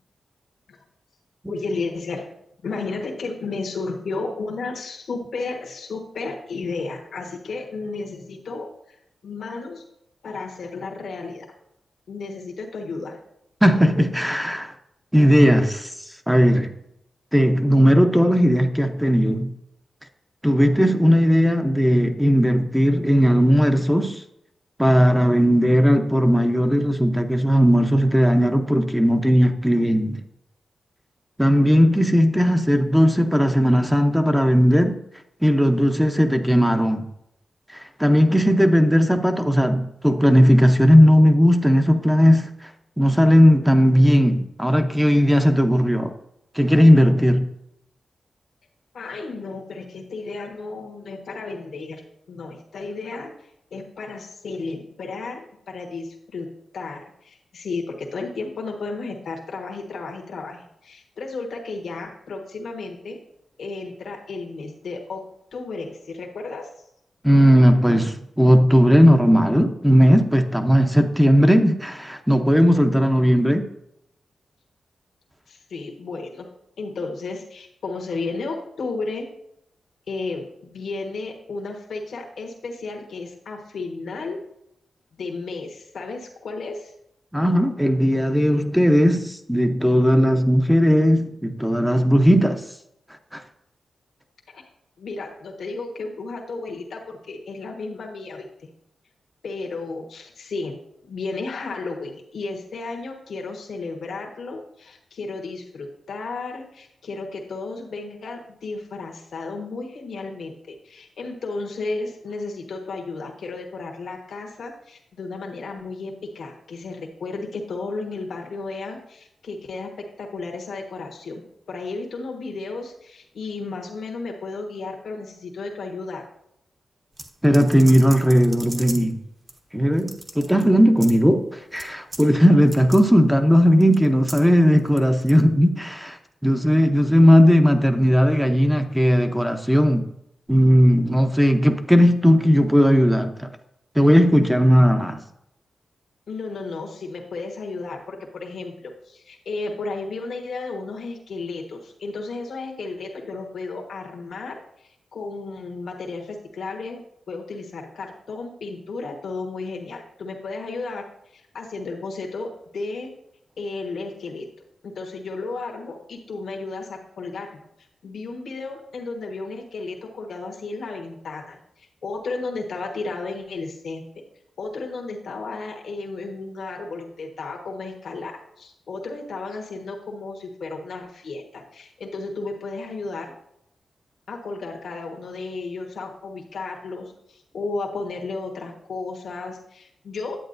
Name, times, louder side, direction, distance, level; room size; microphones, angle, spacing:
voice 1, 1.5-2.3 2.6-8.7 9.2-9.8 10.2-11.5 12.1-13.2 48.9-52.0 52.3-53.3 53.7-56.5 56.7-63.2 63.6-65.2 65.5-66.7 75.5-76.5 76.8-79.3 80.1-84.4 85.1-86.9 94.5-94.6 95.0-98.7 99.4-100.7 101.0-119.9 120.2-126.2 146.3-161.0 161.3-163.1 163.6-164.5 164.8-174.0 174.6-183.3 184.3-190.4, left 3 dB, 80° left, 1.3 m, -33 dB
voice 2, 13.6-14.7 15.1-15.9 16.3-16.7 17.3-19.5 20.4-24.2 24.8-30.2 31.4-35.0 35.4-37.1 37.7-42.7 43.0-46.1 46.5-47.5 67.2-73.6 87.3-92.6 93.3-93.4 127.4-129.2 129.7-136.2 136.4-140.0 140.5-143.5 143.9-145.2, equal, 5° right, 0.8 m, -17 dB
sound 1, 127.2-129.1 129.5-129.6 129.9-130.6 131.0-131.2 131.7-131.9 132.1-132.3 132.6-133.0 133.8-134.5 134.8-135.4, right 1 dB, 30° right, 1.1 m, -37 dB
10.0 x 8.2 x 2.6 m
cardioid pair, 80°, 0 cm